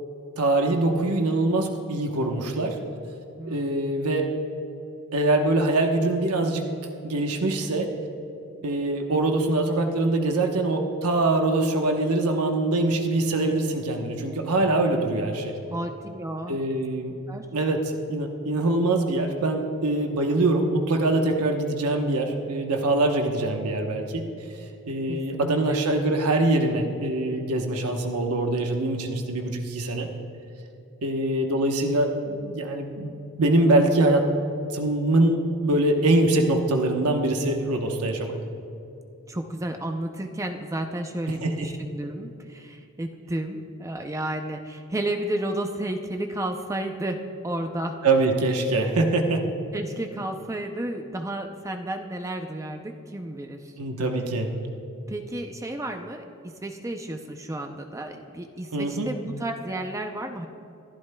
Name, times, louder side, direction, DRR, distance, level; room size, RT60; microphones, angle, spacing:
voice 1, 0.4-2.8 3.5-4.3 5.1-6.7 7.0-7.9 8.6-15.6 16.5-17.1 17.5-24.2 24.9-30.1 31.0-33.1 33.4-34.3 34.7-38.3 41.3-41.5 48.0-49.4 53.8-54.5 58.7-59.1, right 2 dB, 80° right, 3 dB, 1.0 m, -23 dB
voice 2, 3.4-3.8 15.7-16.6 17.3-17.5 25.1-25.8 39.3-48.0 49.7-53.7 55.1-60.5, right 1 dB, 15° right, 5 dB, 0.5 m, -32 dB
25.0 x 12.0 x 2.3 m, 2.7 s
head